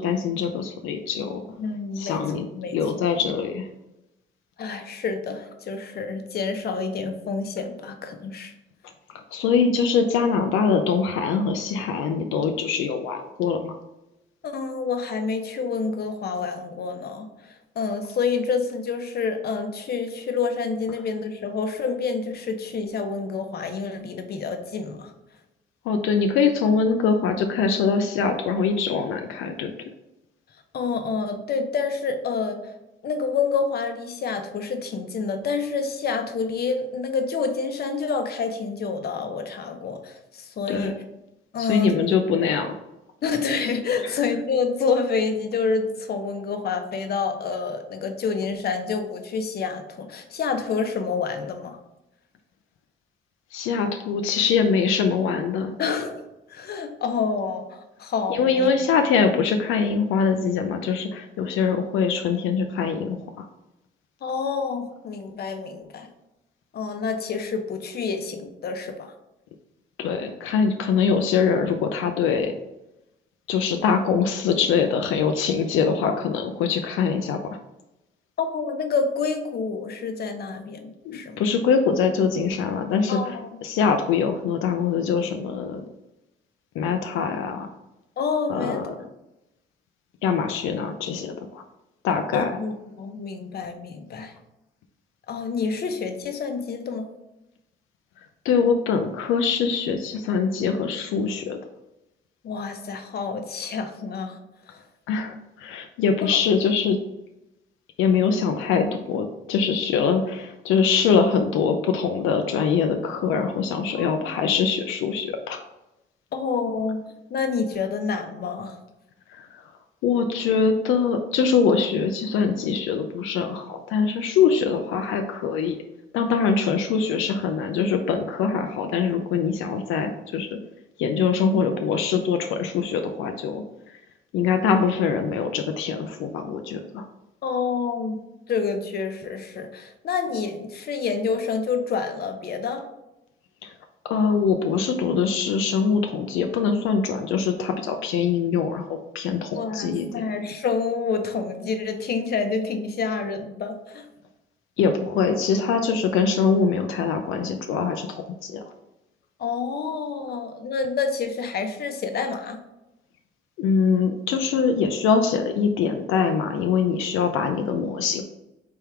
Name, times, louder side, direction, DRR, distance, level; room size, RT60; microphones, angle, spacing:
voice 1, 0.0-1.4 2.0-2.5 2.7-3.7 9.1-13.7 25.9-29.7 40.7-40.9 41.6-42.8 44.0-44.1 53.5-55.7 58.3-63.5 70.0-72.5 73.5-77.6 81.0-83.4 83.6-85.9 86.7-87.7 88.5-89.1 90.2-91.6 92.0-92.6 98.4-101.6 105.1-107.0 108.0-115.6 119.3-119.5 120.0-125.8 126.1-130.6 131.0-133.6 134.3-137.1 143.6-143.7 144.0-150.1 154.8-158.6 163.6-168.2, left 6 dB, 90° left, 5 dB, 0.4 m, -23 dB
voice 2, 1.6-2.2 2.5-2.7 4.6-8.5 14.4-25.1 30.7-32.6 33.0-40.9 41.5-41.9 43.2-51.8 55.8-58.7 64.2-66.1 66.7-69.1 76.0-76.2 78.4-81.4 83.1-83.5 88.2-88.8 92.3-94.3 95.3-97.1 102.4-104.4 104.7-104.8 106.2-106.4 114.0-114.3 116.3-117.0 117.3-118.8 137.4-138.2 138.5-142.9 149.5-154.1 159.4-162.6, left 5 dB, 55° left, 7 dB, 0.7 m, -28 dB
3.5 x 3.5 x 4.4 m, 0.92 s
cardioid pair, 90°, 20 cm